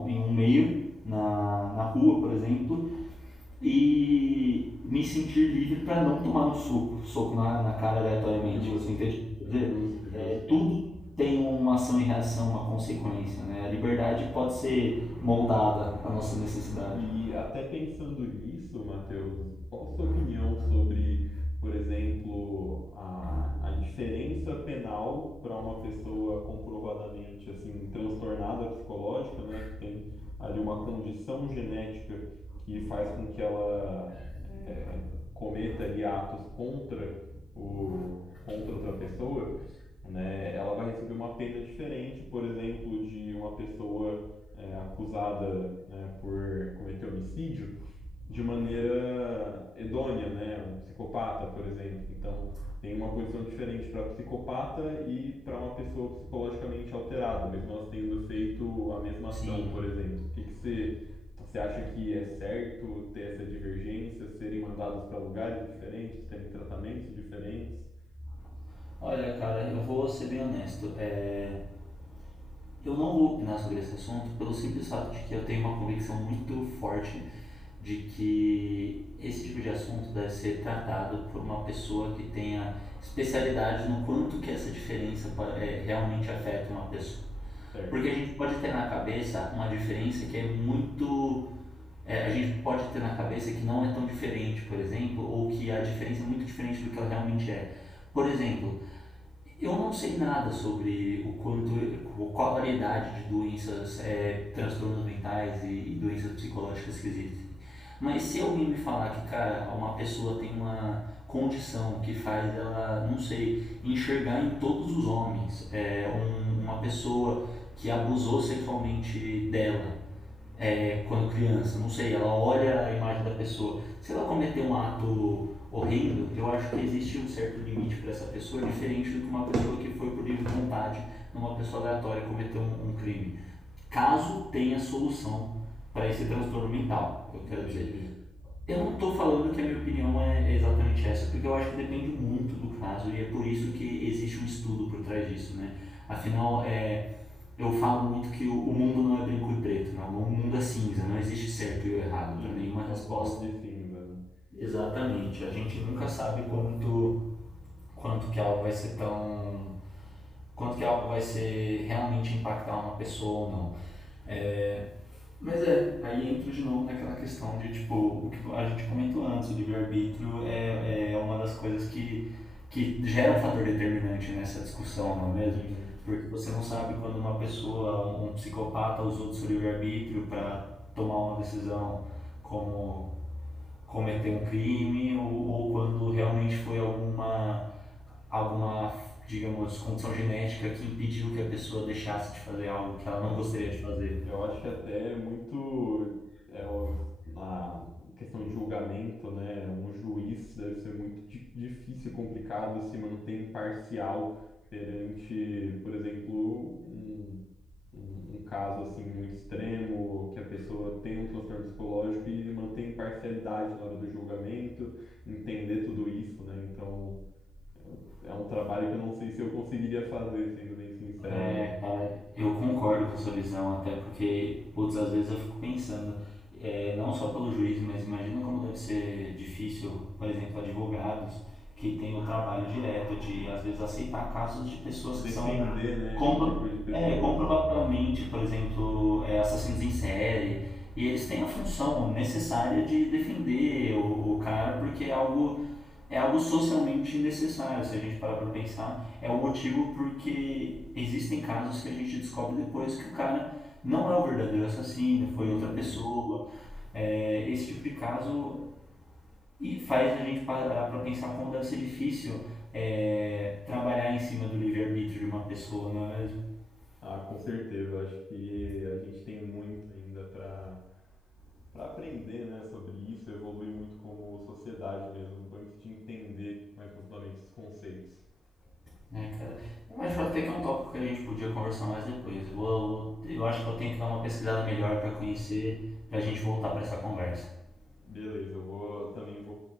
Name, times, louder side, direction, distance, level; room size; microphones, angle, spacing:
voice 1, 0.0-9.8 10.1-17.4 20.0-20.2 20.6-20.8 23.2-23.8 34.3-35.4 37.6-38.0 40.3-40.5 48.2-48.4 59.4-59.7 68.7-71.7 72.0-72.3 72.8-91.6 92.0-99.1 99.6-133.5 133.9-135.5 135.9-138.1 138.7-153.3 154.5-157.3 157.9-160.2 160.6-183.2 183.9-187.9 188.3-194.3 221.2-235.7 236.1-236.6 236.9-258.7 259.6-266.4 279.1-287.5, left 2 dB, 20° left, 3.1 m, -31 dB
voice 2, 8.4-8.8 9.5-10.4 16.9-30.0 30.4-32.2 32.7-34.2 34.4-35.0 35.4-37.1 37.5-39.6 40.0-44.2 44.5-47.7 48.3-52.4 52.8-60.9 61.4-67.7 87.7-87.9 137.4-138.1 152.4-154.2 175.5-175.9 193.2-193.4 194.2-196.1 196.5-197.0 197.2-204.4 204.7-207.4 207.9-217.2 217.8-221.7 235.1-237.3 255.4-256.0 267.0-270.8 271.7-278.0 288.1-289.5, left 2 dB, 60° left, 1.8 m, -36 dB
sound 1, 125.0-130.6, right 1 dB, 75° right, 2.0 m, -36 dB
10.5 x 7.0 x 2.3 m
wide cardioid pair, 135°, 0 cm